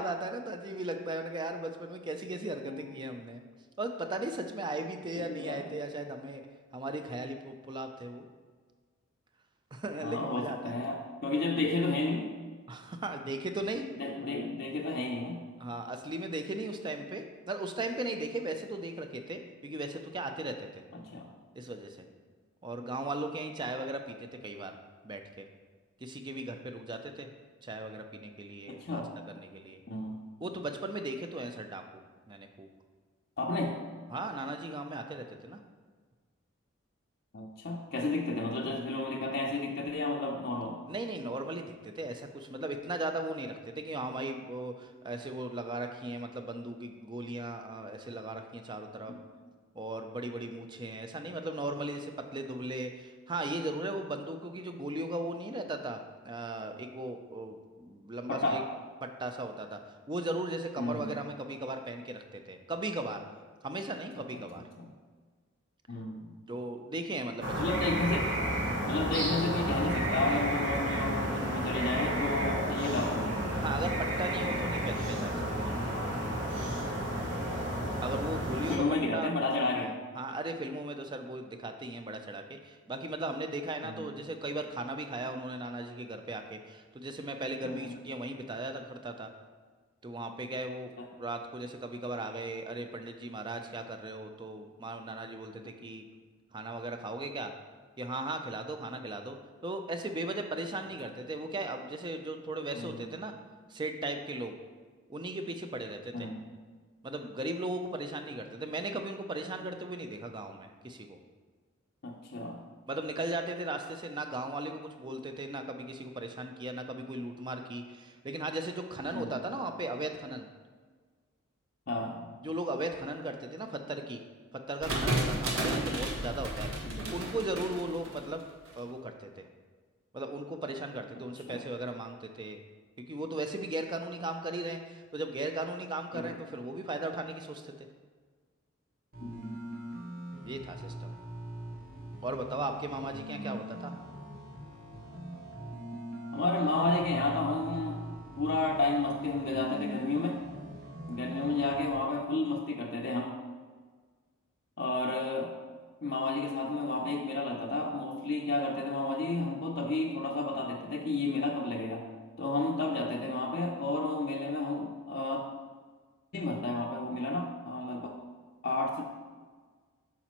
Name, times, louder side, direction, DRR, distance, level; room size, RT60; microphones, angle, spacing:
voice 1, 0.0-3.4 3.8-6.4 6.7-8.3 9.7-10.7 12.7-13.9 15.6-20.8 21.6-22.0 22.6-24.8 25.0-25.5 26.0-27.3 27.6-29.0 29.3-29.8 30.4-31.8 32.3-32.7 34.1-35.6 40.9-49.1 49.8-58.6 59.0-59.8 60.1-63.2 63.6-64.6 66.5-68.0 73.6-75.7 78.0-78.8 79.1-79.4 80.2-89.3 90.0-90.9 91.2-96.1 96.5-97.5 98.0-99.4 99.6-103.3 103.7-104.6 105.1-106.3 107.0-111.2 112.9-120.5 122.4-124.2 124.7-128.4 128.7-129.5 130.1-132.6 133.0-137.9 140.4-141.1 142.2-143.9, right 2 dB, 20° right, 7 dB, 0.4 m, -37 dB
voice 2, 5.2-5.6 10.0-12.3 14.0-15.5 20.9-21.3 28.8-29.1 29.9-30.2 33.4-33.8 37.3-40.8 49.1-49.2 58.3-58.6 60.8-61.1 64.8-64.9 65.9-66.3 67.6-68.3 68.9-73.4 78.6-80.0 83.8-84.1 87.6-87.9 91.0-91.1 102.7-103.1 106.1-106.5 112.0-112.6 119.1-119.5 121.9-122.4 125.7-126.2 126.8-127.1 131.5-131.6 136.1-136.4 139.2-139.6 146.3-148.0 148.4-150.4 151.1-153.4 154.8-155.5 156.0-162.1 162.4-165.4 166.3-168.1 168.6-169.0, left 2 dB, 45° left, -1 dB, 0.5 m, -32 dB
Small Town at night, 67.4-78.8, right 1 dB, 60° right, 1.3 m, -32 dB
sound 1, 124.8-128.7, right 1 dB, 75° right, 1.3 m, -33 dB
sound 2, 139.1-151.9, equal, 45° right, 1.4 m, -43 dB
8.3 x 5.9 x 3.0 m, 1.5 s
head